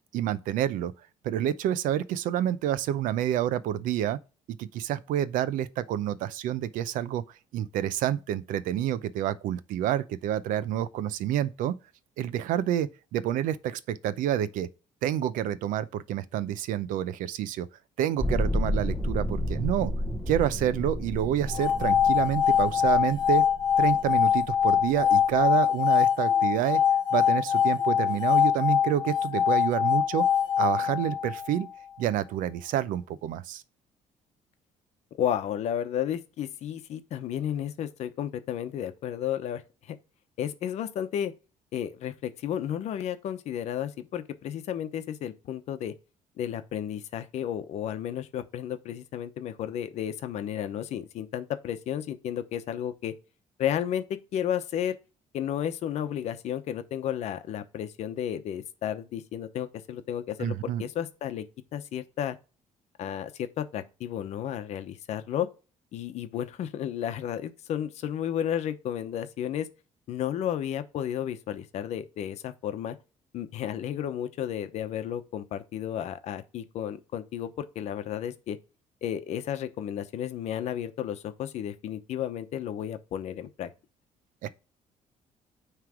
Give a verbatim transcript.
y mantenerlo, pero el hecho de saber que solamente va a ser una media hora por día y que quizás puedes darle esta connotación de que es algo interesante, entretenido, que te va a cultivar, que te va a traer nuevos conocimientos, el dejar de, de poner esta expectativa de que tengo que retomar porque me están diciendo el ejercicio, tengo que retomar la lectura porque no, quiero hacerlo y lo voy a hacer tranquilamente y pausadamente treinta minutitos por día y cada una de estas actividades va a tener su tiempo determinado. Yo también creo que esto te puede ayudar mucho a bajarle el perfil y a naturalizarlo un poco más. Wow, la verdad es que sí, sí, también en eso estoy completamente de acuerdo. La verdad es es bastante, eh, reflexivo. No lo había considerado así, porque precisamente ese es el punto de del aprendizaje, o o al menos yo aprendo precisamente mejor de de esa manera, ¿no? Sin sin tanta presión, sintiendo que es algo que realmente quiero hacer, que no es una obligación, que no tengo la la presión de de estar diciendo: "Tengo que hacerlo, tengo que hacerlo", porque Ujú. eso hasta le quita cierta ah, cierto atractivo, ¿no?, a realizarlo. Y y bueno, la verdad es que son son muy buenas recomendaciones. No lo había podido visualizar de de esa forma. Me alegro mucho de de haberlo compartido a aquí con contigo, porque la verdad es que, eh, esas recomendaciones me han abierto los ojos y definitivamente lo voy a poner en práctica.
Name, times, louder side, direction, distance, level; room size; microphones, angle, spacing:
voice 1, 0.1-0.9 1.2-4.2 4.6-7.2 7.5-11.7 12.2-14.7 15.0-17.7 18.0-19.9 20.3-23.4 23.8-26.8 27.1-30.3 30.6-31.7 32.0-33.6 60.4-60.8 84.4-84.5, right 11 dB, 85° right, 0.6 m, -28 dB
sound 1, 18.2-25.3, left 1 dB, 5° right, 0.9 m, -31 dB
sound 2, 21.5-31.6, left 8 dB, 30° left, 0.6 m, -23 dB
voice 2, 35.2-40.0 40.4-41.3 41.7-45.9 46.4-53.1 53.6-54.0 54.3-55.0 55.3-61.4 61.7-62.4 63.0-65.5 65.9-69.7 70.1-73.0 73.3-78.6 79.0-83.7, left 10 dB, 55° left, 0.8 m, -32 dB
9.5 x 3.2 x 4.9 m
cardioid pair, 180°, 13 cm